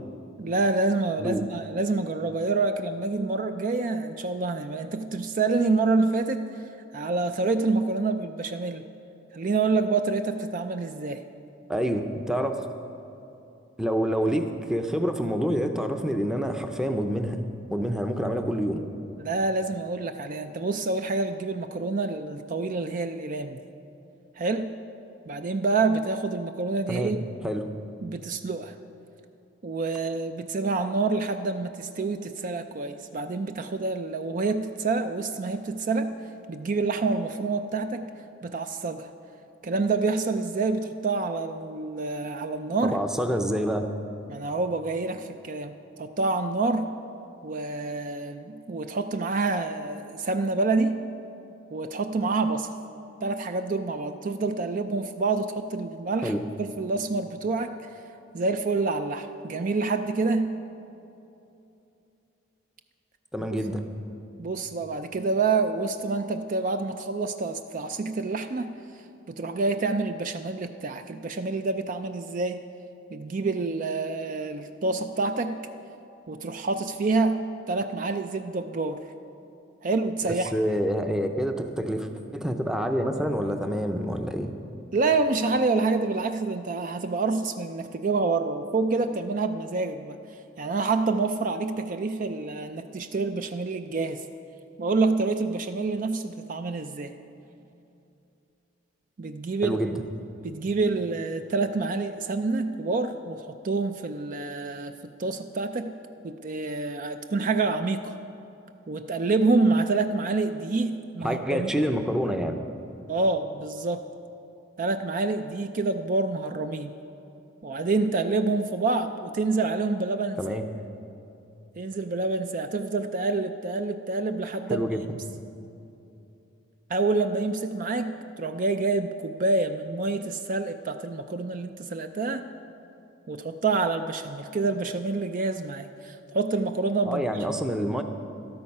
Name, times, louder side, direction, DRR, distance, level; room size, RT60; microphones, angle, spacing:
voice 1, 0.4-6.5 6.9-8.8 9.3-11.2 19.2-23.6 24.4-24.7 25.3-27.2 28.0-28.7 29.6-36.1 36.5-38.1 38.4-39.1 39.6-43.0 44.3-45.7 46.0-46.9 47.4-51.0 51.7-52.7 53.2-56.3 56.6-57.8 58.3-60.5 64.4-68.8 69.3-72.6 73.1-75.6 76.3-79.0 79.8-80.5 84.9-90.2 90.6-94.2 94.8-97.1 99.2-99.8 100.4-104.9 105.2-105.9 106.2-108.2 108.9-111.8 113.1-114.0 114.8-116.9 117.6-120.4 121.8-124.8 126.9-132.4 133.3-137.2, right 3 dB, 40° right, 8 dB, 0.4 m, -27 dB
voice 2, 11.7-12.6 13.8-17.4 17.7-18.8 26.9-27.2 27.4-27.7 42.8-43.8 56.2-56.4 63.3-63.9 80.5-84.5 99.6-100.0 111.2-112.6 120.4-120.7 124.7-125.2 137.1-138.0, equal, 5° right, 5 dB, 0.6 m, -27 dB
13.0 x 12.5 x 5.4 m, 2.8 s
head